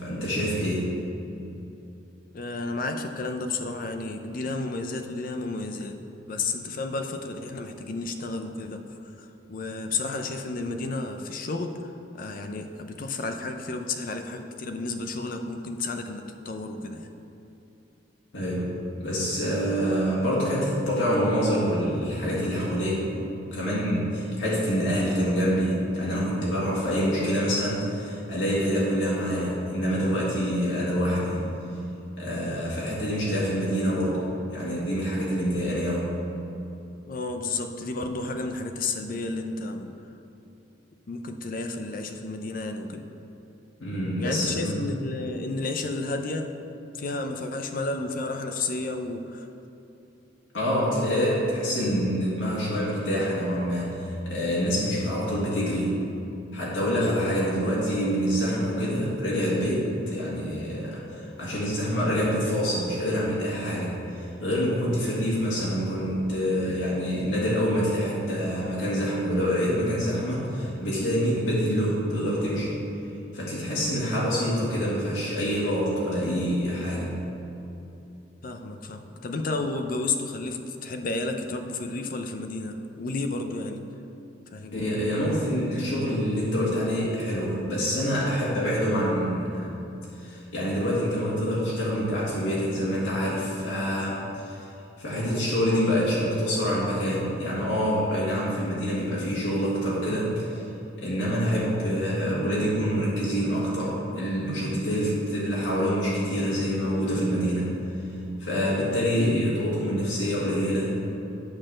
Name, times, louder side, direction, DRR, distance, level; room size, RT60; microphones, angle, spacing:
voice 1, 0.0-1.0 18.3-23.2 23.5-31.5 32.2-34.2 34.5-36.1 43.8-44.8 50.5-56.0 56.5-72.8 73.3-77.2 84.7-89.7 90.2-94.2 94.5-94.7 95.0-100.6 101.0-107.8 108.4-110.9, equal, 75° left, -7 dB, 1.8 m, -26 dB
voice 2, 2.3-6.0 6.3-17.1 37.1-39.9 41.1-43.1 44.2-46.5 46.9-49.5 78.4-83.8 84.5-84.8, left 3 dB, 45° left, 6 dB, 0.5 m, -32 dB
8.8 x 4.0 x 6.3 m, 3.0 s
head